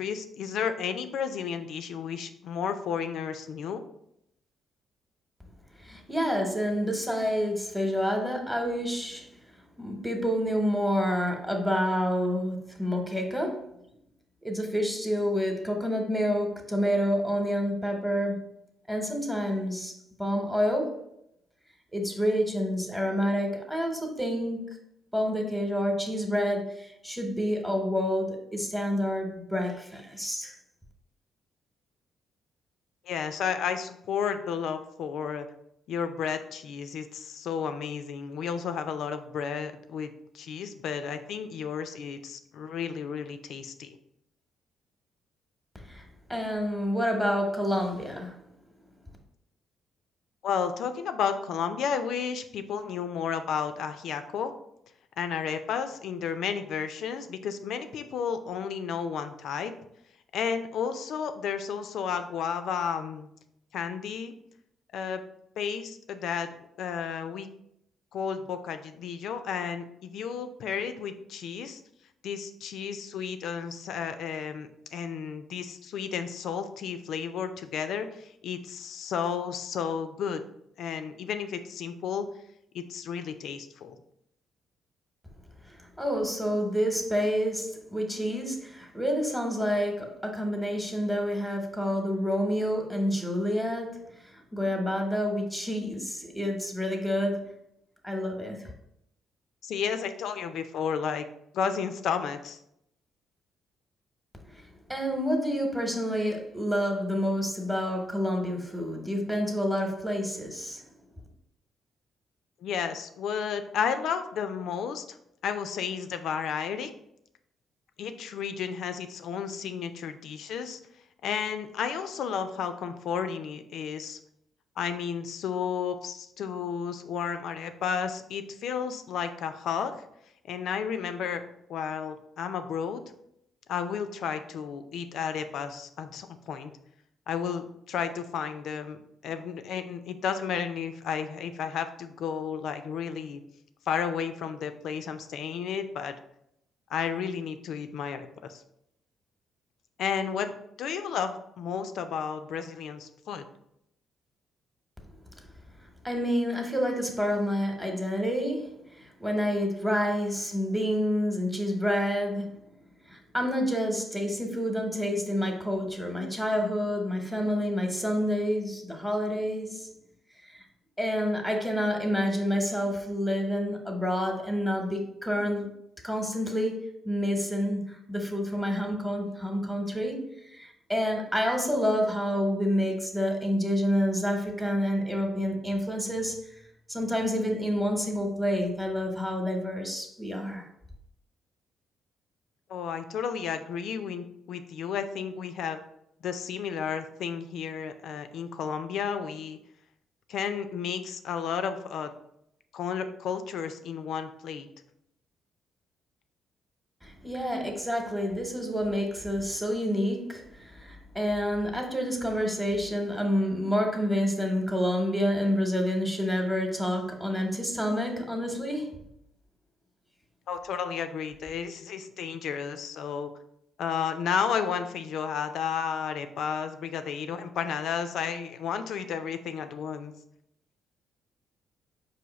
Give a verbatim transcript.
Chris, is there any Brazilian dish you wish more foreigners knew? Yes, and besides feijoada, I wish people knew more about moqueca. It's a fish stew with coconut milk, tomato, onion, pepper, and sometimes palm oil. It's rich and aromatic. I also think pão de queijo or cheese bread should be a world standard breakfast. Yes, I, I support the love for your bread cheese. It's so amazing. We also have a lot of bread with cheese, but I think yours is really, really tasty. And what about Colombia? Well, talking about Colombia, I wish people knew more about ajiaco and arepas in their many versions because many people only know one type. And also, there's also a guava um, candy uh, paste that uh, we call bocadillo. And if you pair it with cheese, this cheese sweet and, s- uh, um, and this sweet and salty flavor together, it's so, so good. And even if it's simple, it's really tasteful. Oh, so this paste with cheese really sounds like a combination that we have called Romeo and Juliet. Goiabada with cheese. It's really good. I love it. See, as I told you before, like causing stomachs. And what do you personally love the most about Colombian food? You've been to a lot of places. Yes, what I love the most, I will say, is the variety. Each region has its own signature dishes, and I also love how comforting it is. I mean, soups, stews, warm arepas, it feels like a hug. And I remember while I'm abroad, I will try to eat arepas at some point. I will try to find them, and, and it doesn't matter if I if I have to go like really far away from the place I'm staying in, but I really need to eat my arepas. And what do you love most about Brazilian food? I mean, I feel like it's part of my identity. When I eat rice and beans and cheese bread, I'm not just tasting food, I'm tasting my culture, my childhood, my family, my Sundays, the holidays. And I cannot imagine myself living abroad and not be current, constantly missing the food from my home, con- home country. And I also love how we mix the indigenous, African, and European influences, sometimes even in one single plate. I love how diverse we are. Oh, I totally agree with, with you. I think we have the similar thing here uh, in Colombia. We can mix a lot of uh, cul- cultures in one plate. Yeah, exactly. This is what makes us so unique. And after this conversation, I'm more convinced that Colombia and Brazilians should never talk on empty stomach, honestly. Oh, totally agree. This is dangerous. So uh, now I want feijoada, arepas, brigadeiro, empanadas. I want to eat everything at once.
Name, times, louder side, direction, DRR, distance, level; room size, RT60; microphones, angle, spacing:
voice 1, 0.0-3.8 33.0-35.5 35.9-44.0 50.4-54.5 55.2-59.7 60.3-63.3 63.7-64.3 64.9-65.2 65.6-67.5 68.1-71.8 72.2-80.4 80.8-82.3 82.7-84.0 99.6-101.3 101.5-102.6 112.6-115.2 115.4-116.9 118.0-120.8 121.2-124.2 124.8-130.0 130.4-131.4 131.7-133.0 133.7-136.7 137.3-139.0 139.2-143.4 143.9-146.1 146.9-148.6 150.0-153.4 192.7-195.8 196.2-199.6 200.3-202.1 202.7-204.7 220.5-223.3 223.8-230.1, left 7 dB, 75° left, 9 dB, 0.4 m, -32 dB
voice 2, 5.8-9.2 9.8-13.7 14.4-18.4 18.9-19.9 20.2-21.0 21.9-24.7 25.1-30.5 45.8-46.0 46.3-48.4 85.6-97.5 98.0-98.6 104.5-104.6 104.9-110.8 156.0-162.6 163.1-169.9 170.4-170.6 171.0-175.7 176.0-186.4 186.9-190.6 207.0-219.0, equal, 5° right, 2 dB, 1.0 m, -28 dB
4.9 x 2.6 x 4.0 m, 0.78 s
cardioid pair, 90°, 0 cm